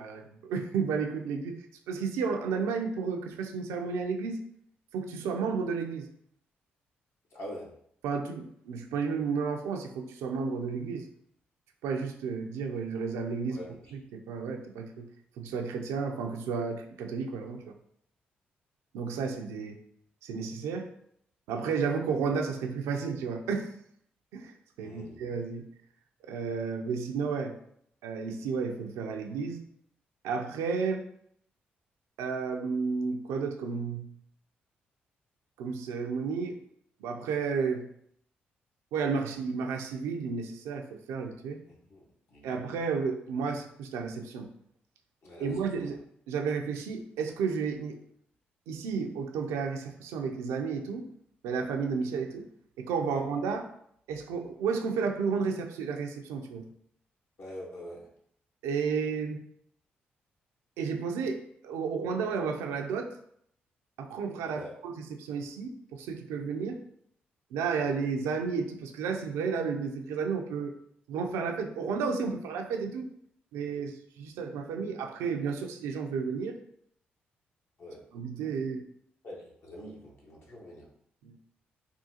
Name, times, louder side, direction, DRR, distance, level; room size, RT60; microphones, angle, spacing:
voice 1, 0.0-1.6 1.9-4.4 4.9-6.1 8.0-11.0 11.8-13.6 13.9-15.1 15.4-17.7 18.9-19.8 20.2-20.9 21.5-23.7 24.3-24.5 24.8-25.7 26.3-27.6 28.0-29.6 30.2-31.0 32.2-34.1 35.6-36.6 37.0-37.9 38.9-41.6 42.4-44.5 45.4-48.0 48.7-51.0 51.4-52.5 52.8-53.7 54.1-56.7 58.6-59.4 60.8-63.1 64.0-65.7 66.0-66.8 67.5-70.7 71.1-73.1 73.5-76.6 78.1-78.8 81.2-81.4, right 5 dB, 80° right, 4 dB, 0.4 m, -32 dB
voice 2, 7.3-7.7 13.5-13.9 24.8-25.2 41.7-42.6 45.2-45.9 53.1-53.2 57.4-58.1 64.5-64.7 67.7-67.9 73.8-73.9 77.8-78.0 79.2-80.9, equal, 60° left, -2 dB, 1.0 m, -45 dB
3.6 x 2.4 x 2.7 m, 0.69 s
hypercardioid pair, 45°, 5 cm